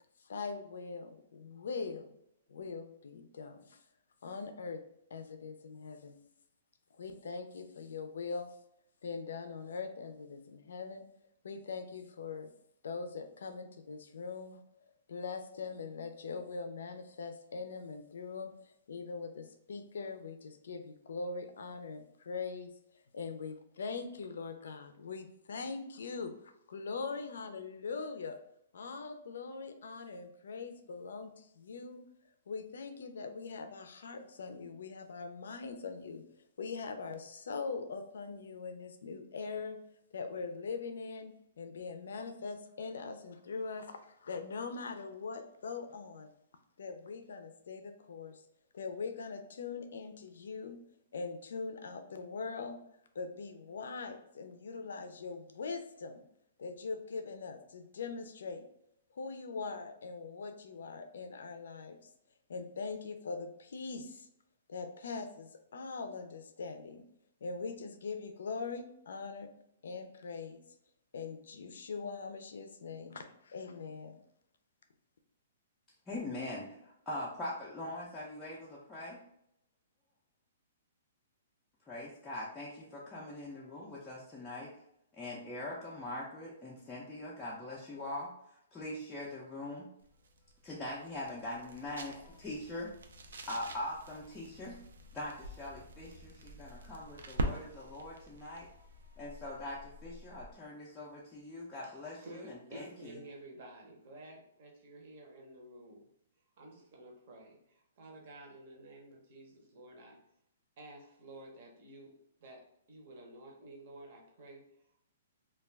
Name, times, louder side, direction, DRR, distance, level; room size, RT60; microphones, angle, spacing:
voice 1, 0.2-2.1 2.5-3.8 4.2-4.8 5.1-6.2 7.0-8.5 9.0-11.0 11.4-12.5 12.8-22.7 23.1-28.4 28.7-32.0 32.5-36.2 36.6-39.8 40.1-46.3 46.8-48.4 48.7-50.8 51.1-52.8 53.1-56.2 56.6-58.7 59.1-62.0 62.5-64.3 64.7-67.0 67.4-69.5 69.8-70.6 71.1-74.2, left 4 dB, 80° left, 7 dB, 0.4 m, -42 dB
voice 2, 76.1-79.2 81.9-84.7 85.2-89.9 90.6-92.9 93.5-94.8 95.1-98.7 99.2-103.2, left 1 dB, 10° left, -8 dB, 0.4 m, -42 dB
sound 1, 90.0-100.6, right 1 dB, 80° right, 0.4 m, -44 dB
voice 3, 102.2-106.1 106.6-110.2 110.8-114.7, right 1 dB, 45° right, 1 dB, 0.7 m, -52 dB
2.3 x 2.3 x 3.2 m, 0.76 s
hypercardioid pair, 170°, 0 cm